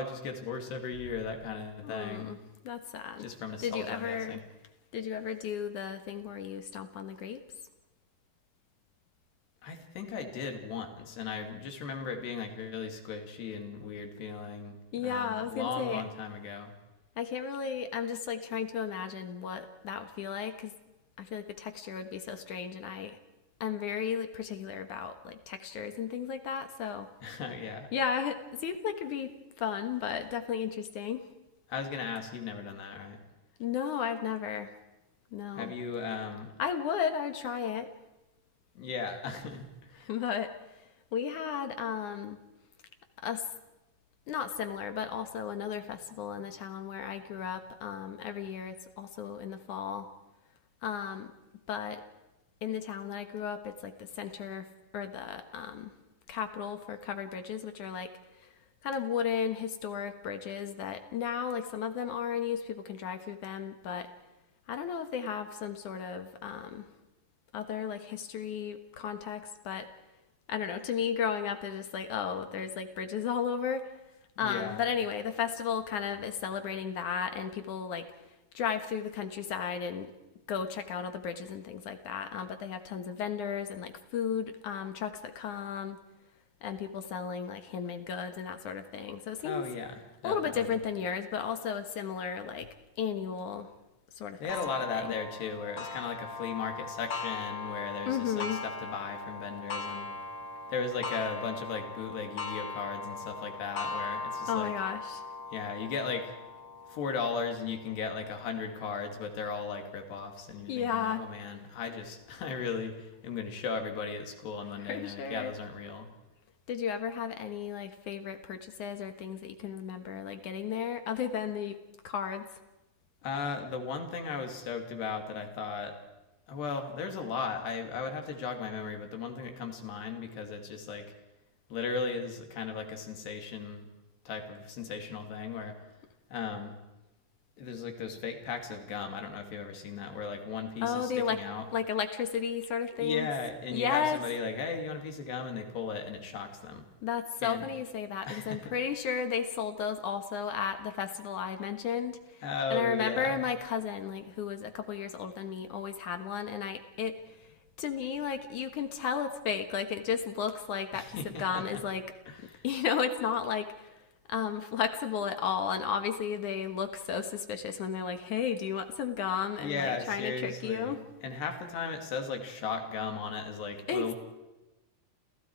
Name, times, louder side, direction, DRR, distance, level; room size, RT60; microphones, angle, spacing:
voice 1, 0.0-2.4 3.2-4.4 9.6-16.7 27.2-27.9 31.7-33.2 35.5-36.5 38.8-40.1 74.4-74.8 89.4-89.9 90.2-90.8 94.4-100.1 100.7-104.7 105.5-106.3 106.9-116.1 123.2-126.0 126.5-131.1 131.7-133.9 134.3-135.8 136.3-136.8 137.6-141.7 142.9-146.8 147.4-147.7 148.3-148.6 152.4-153.4 160.9-161.8 162.3-162.7 169.6-171.0 171.2-174.1, left 5 dB, 90° left, 5 dB, 4.8 m, -36 dB
voice 2, 1.8-2.4 2.6-3.3 3.6-4.4 4.9-7.4 14.9-16.0 17.2-20.7 21.2-23.2 23.6-27.1 27.9-29.3 29.6-31.2 33.6-34.7 35.3-35.7 36.6-37.9 40.0-40.8 41.1-42.4 43.2-43.5 44.3-50.1 50.8-51.3 51.7-52.0 52.6-54.7 54.9-55.9 56.3-58.5 58.8-64.1 64.7-66.9 67.5-69.9 70.5-73.8 74.4-78.1 78.5-80.1 80.5-86.0 86.6-89.7 90.2-92.7 93.0-93.7 94.2-94.4 95.0-95.2 98.1-98.6 104.5-105.2 110.7-111.2 114.8-115.5 116.7-122.5 140.8-141.4 141.7-143.3 143.7-144.2 147.0-152.4 152.7-162.0 162.6-171.0 173.9-174.1, left 7 dB, 60° left, 8 dB, 2.5 m, -34 dB
Clock, 94.5-109.8 110.4-110.5 111.0-111.1 112.1-112.2, left 4 dB, 40° left, 1.8 m, -40 dB
29.5 x 28.5 x 4.8 m, 1.0 s
omnidirectional pair, 4.6 m